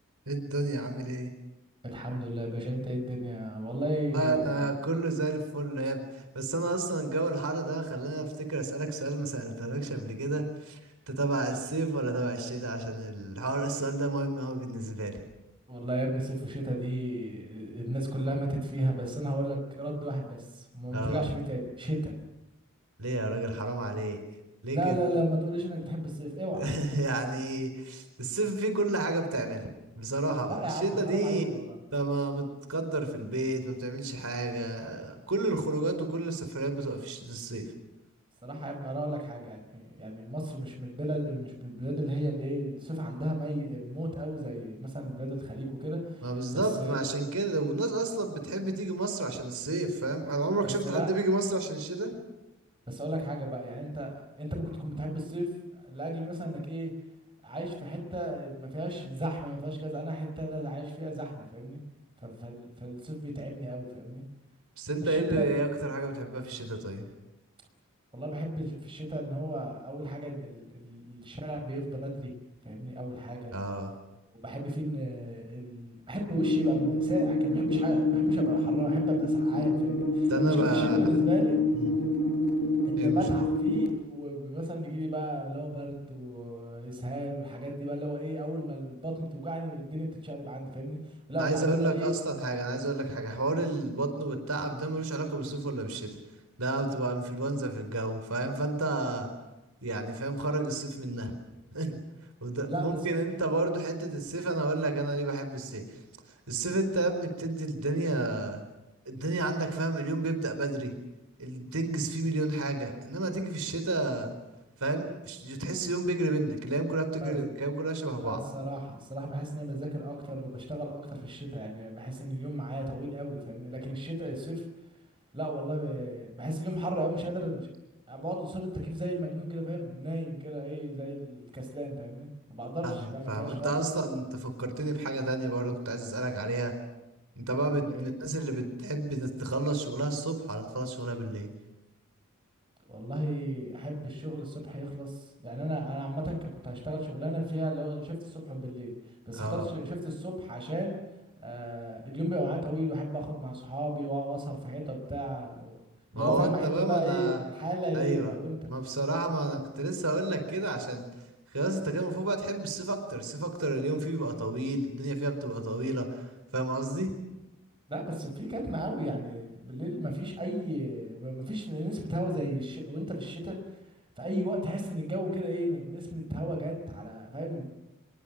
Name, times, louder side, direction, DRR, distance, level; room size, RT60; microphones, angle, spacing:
voice 1, 0.3-1.3 4.1-10.8 11.1-15.2 20.9-21.2 23.0-24.2 24.6-25.0 26.6-29.7 30.0-31.5 31.9-37.7 46.2-52.1 64.8-67.1 73.5-73.9 80.3-81.0 81.7-81.9 83.0-83.2 91.4-96.2 96.6-99.3 99.8-101.4 101.7-102.0 102.4-106.0 106.5-108.6 109.0-111.0 111.4-114.3 114.8-118.4 132.8-136.7 137.4-141.5 149.3-149.7 156.1-157.4 157.9-158.3 158.7-161.1 161.5-166.3 166.5-167.1, right 2 dB, 85° right, 7 dB, 4.6 m, -31 dB
voice 2, 1.8-4.6 15.7-22.1 24.7-26.7 30.4-31.8 38.4-47.0 50.6-51.1 52.9-55.5 55.8-56.9 57.4-61.8 62.2-64.2 65.0-65.5 68.1-72.3 72.6-73.5 74.4-81.6 82.8-91.0 91.3-92.1 102.6-103.1 117.2-117.4 118.2-124.6 125.3-127.7 128.1-133.8 137.9-138.1 142.9-148.9 149.3-151.0 151.4-155.8 156.1-158.7 167.9-173.6 174.2-177.6, right 1 dB, 25° right, 3 dB, 5.2 m, -34 dB
sound 1, 76.4-83.9, left 2 dB, 40° left, 5.6 m, -27 dB
26.0 x 22.5 x 7.6 m, 0.97 s
head